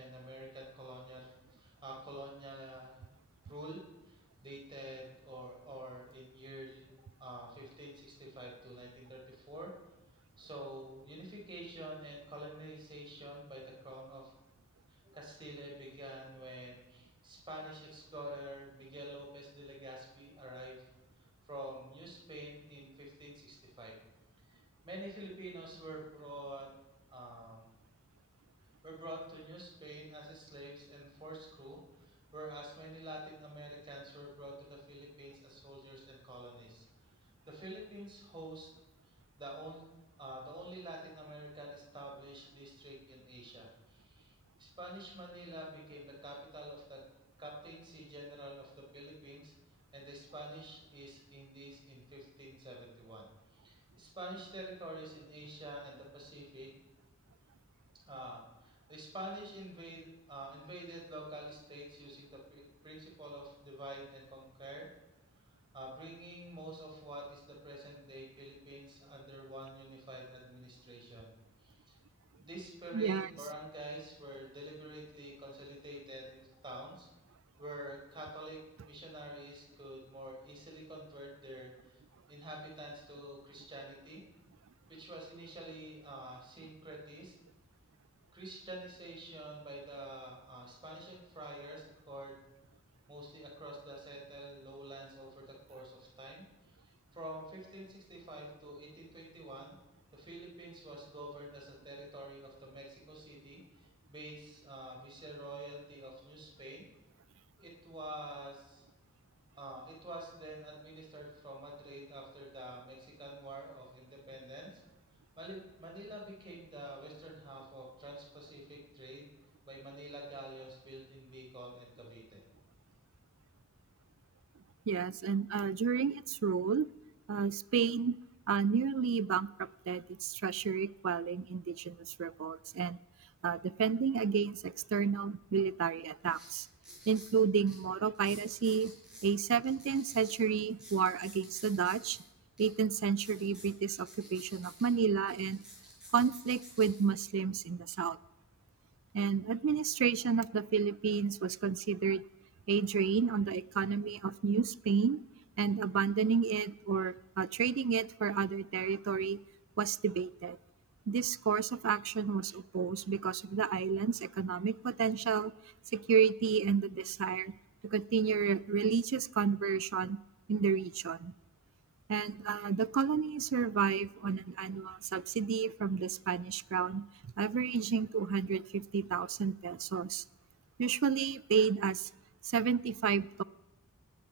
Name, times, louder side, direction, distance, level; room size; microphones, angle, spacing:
voice 1, 0.0-3.1 3.4-9.7 10.4-14.3 14.9-20.9 21.4-24.0 24.5-26.7 27.1-27.8 28.8-36.8 37.5-38.7 39.1-47.0 47.4-49.5 49.9-56.8 58.1-64.9 65.7-71.3 71.6-72.0 72.4-77.1 77.6-82.0 82.3-84.2 84.9-87.3 88.3-92.4 93.1-96.4 96.8-99.7 100.1-106.9 107.6-108.9 109.6-114.8 115.4-119.3 119.7-122.4, right 1 dB, 20° right, 4.2 m, -48 dB
voice 2, 72.9-73.3 124.9-126.9 127.3-128.2 128.5-133.0 133.4-136.7 137.1-138.9 139.2-142.2 142.6-145.6 146.1-148.2 149.1-152.2 152.7-155.2 155.6-159.4 159.8-160.6 161.1-165.5 165.9-167.5 167.8-170.2 170.5-171.3 172.1-177.0 177.4-180.2 180.8-182.1 182.5-183.4, right 6 dB, 60° right, 0.4 m, -31 dB
sound 1, 136.2-137.3 137.7-137.8 138.1-139.3 139.6-142.2 142.6-142.7 143.1-144.9 145.3-147.0 147.7-147.9, equal, 5° right, 5.4 m, -52 dB
19.0 x 10.5 x 5.2 m
head